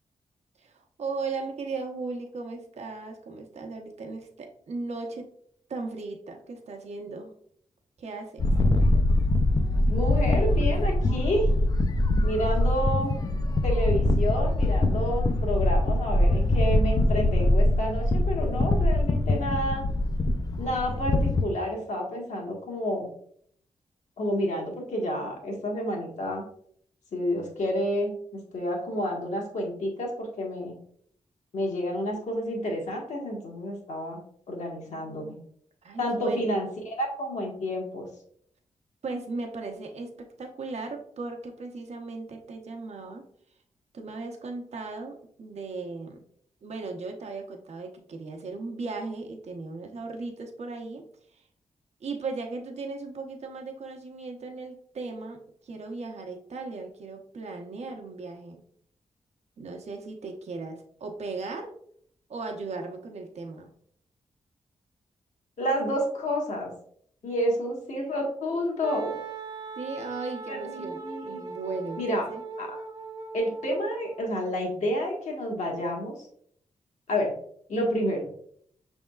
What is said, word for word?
Hola, mi querida Juli, ¿cómo estás? ¿Cómo estás ahorita en esta noche tan frita que está haciendo? ¿Qué haces? Mujer, bien aquí, mirando televisión, mirando programas, a ver en qué me entretengo esta noche, pero no, realmente nada, nada particular. Estaba pensando como, como mirando, porque ya esta semanita, si Dios quiere, me estoy acomodando unas cuenticas porque me, me llegan unas cosas interesantes, entonces estaba organizándome, Ay, qué tanto bueno. financiera como en tiempos. Pues me parece espectacular porque precisamente te llamaba. Tú me habías contado de, bueno, yo te había contado de que quería hacer un viaje y tenía unos ahorritos por ahí. Y pues ya que tú tienes un poquito más de conocimiento en el tema, quiero viajar a Italia, quiero planear un viaje. No sé si te quieras o pegar o ayudarme con el tema. Las dos cosas. Y es un sí rotundo. Sí, ay, qué emoción. Sí. Bueno, Mira, entonces, a- el tema de, o sea, la idea de que nos vayamos, a ver, lo primero.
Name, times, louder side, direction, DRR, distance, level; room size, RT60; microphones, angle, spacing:
voice 1, 0.6-5.3 5.7-7.4 8.0-8.5 34.9-35.3 35.8-36.5 39.0-43.2 43.9-46.2 46.6-51.1 52.0-55.4 55.6-58.6 59.6-61.8 62.3-63.7 69.8-72.4, right 3 dB, 65° right, 2 dB, 0.8 m, -37 dB
sound 1, 8.4-21.4, left 1 dB, 30° left, 0.4 m, -23 dB
voice 2, 9.9-11.5 12.2-13.1 13.6-19.8 20.6-23.1 24.2-26.4 27.1-28.1 28.5-30.7 31.5-34.2 34.5-35.4 36.0-38.1 65.6-66.7 67.2-69.2 70.5-71.4 71.9-72.3 72.6-72.7 73.3-76.3 77.1-77.3 77.7-78.3, equal, 80° left, 0 dB, 1.3 m, -29 dB
Wind instrument woodwind instrument, 68.8-74.5, right 5 dB, 30° right, 0.8 m, -39 dB
6.3 x 3.5 x 2.3 m, 0.63 s
wide cardioid pair, 115°, 12 cm